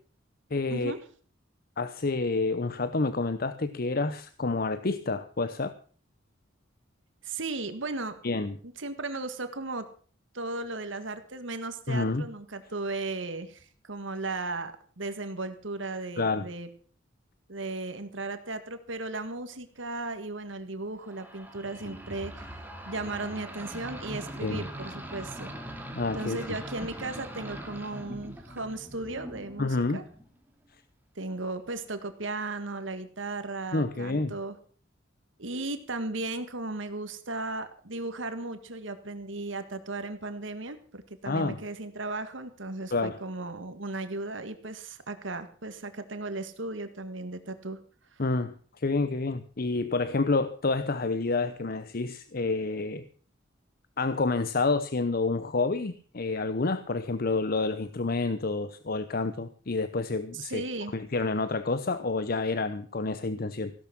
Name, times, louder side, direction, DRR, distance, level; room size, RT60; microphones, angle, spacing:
voice 1, 0.5-0.9 1.8-5.7 8.2-8.6 11.9-12.2 16.2-16.5 24.4-24.6 25.9-26.5 29.6-30.0 33.7-34.3 41.3-41.6 42.9-43.2 48.2-53.0 54.0-60.6 60.9-63.7, left 3 dB, 50° left, 12 dB, 0.8 m, -29 dB
voice 2, 7.2-8.2 8.6-9.9 10.3-16.7 17.5-22.5 22.9-25.5 26.1-30.0 31.2-34.6 35.4-47.8 60.3-60.9, right 2 dB, 75° right, 9 dB, 1.8 m, -36 dB
sound 1, 21.0-30.4, right 1 dB, 10° right, 2.5 m, -41 dB
16.0 x 12.0 x 6.0 m, 0.43 s
head